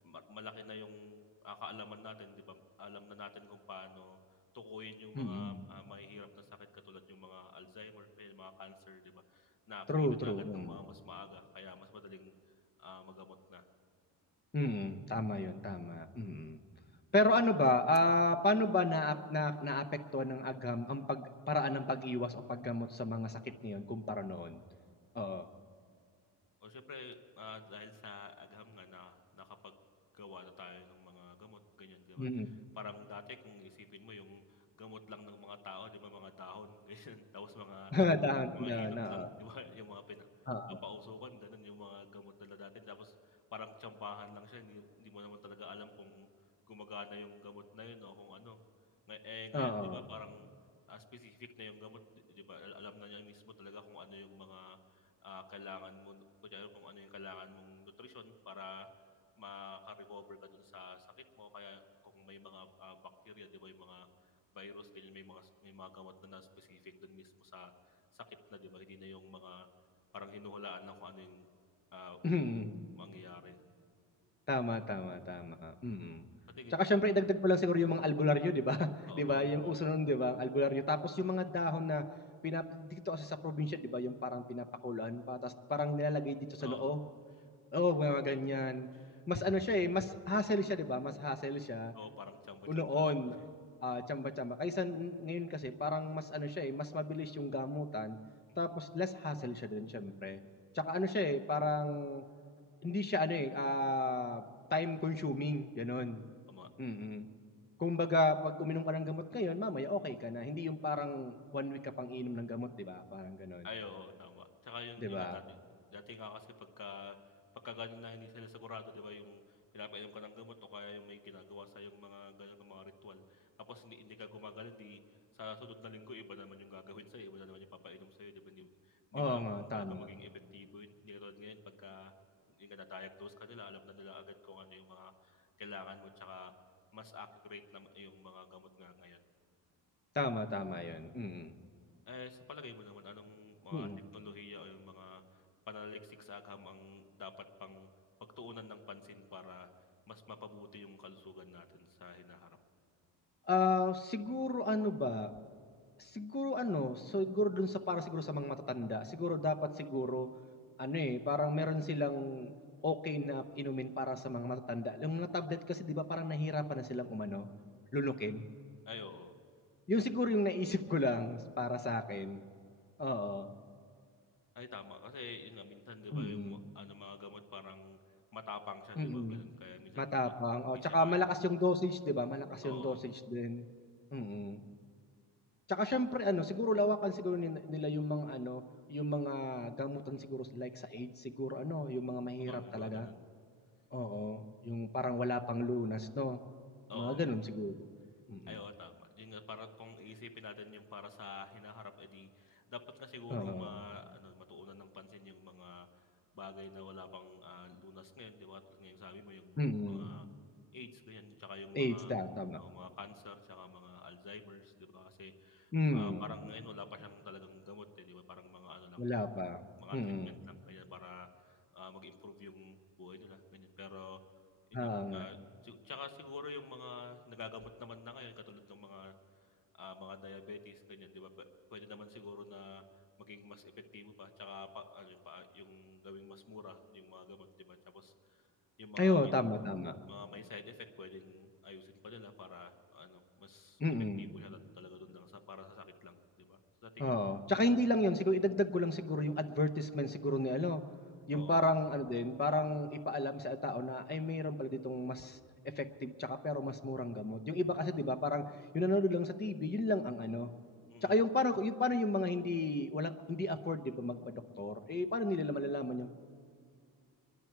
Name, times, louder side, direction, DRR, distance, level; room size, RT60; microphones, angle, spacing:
voice 1, 0.0-4.2 4.5-12.5 12.8-13.7 26.6-29.7 30.1-37.9 38.5-40.3 40.7-46.3 46.7-48.6 49.1-50.5 50.9-52.0 52.3-58.9 59.4-61.1 61.4-63.0 63.2-69.7 70.1-71.5 71.9-72.2 73.0-73.6 76.6-76.9 79.1-79.8 86.6-86.9 88.9-89.2 91.9-93.5 98.5-98.7 106.5-106.7 113.6-115.6 115.9-125.0 125.3-132.1 132.6-136.5 136.9-139.2 142.1-147.9 148.4-149.7 150.1-152.6 168.9-169.3 174.5-178.0 178.3-180.3 180.7-181.3 182.6-183.0 192.4-193.3 196.9-197.2 198.5-206.1 206.3-209.6 209.9-210.3 210.7-212.1 212.6-219.0 219.8-224.2 224.7-225.4 225.6-229.1 229.8-232.8 233.2-238.4 238.8-239.3 240.1-243.8 244.2-247.2 251.3-251.7 260.9-261.2, left 5 dB, 45° left, 9 dB, 1.3 m, -49 dB
voice 2, 5.1-5.6 9.9-10.8 14.5-16.6 17.1-24.6 25.1-25.5 32.2-32.5 37.9-39.3 40.5-40.8 49.5-50.0 72.2-72.8 74.5-76.2 76.7-82.0 82.4-87.0 87.7-88.9 89.3-91.9 92.7-93.4 93.8-98.2 98.6-100.4 100.7-102.2 102.8-104.4 104.7-106.2 106.8-107.3 107.8-113.7 115.0-115.4 129.1-130.1 140.2-141.5 143.7-144.0 153.5-155.3 156.0-160.3 160.8-162.5 162.8-167.5 167.9-168.4 169.9-172.4 173.0-173.5 176.1-176.6 179.0-179.4 180.0-183.6 184.1-184.6 185.7-188.6 188.9-193.1 193.9-196.4 196.9-197.7 198.3-198.6 203.3-203.8 209.6-210.1 211.7-212.6 215.7-216.2 219.0-219.6 219.9-220.3 224.7-225.2 239.0-239.9 243.8-244.3 247.0-250.8 251.3-255.4 255.8-258.4 258.7-260.5 261.0-266.1, left 2 dB, 20° left, 11 dB, 0.9 m, -34 dB
24.5 x 11.0 x 4.7 m, 2.2 s
cardioid pair, 90°, 44 cm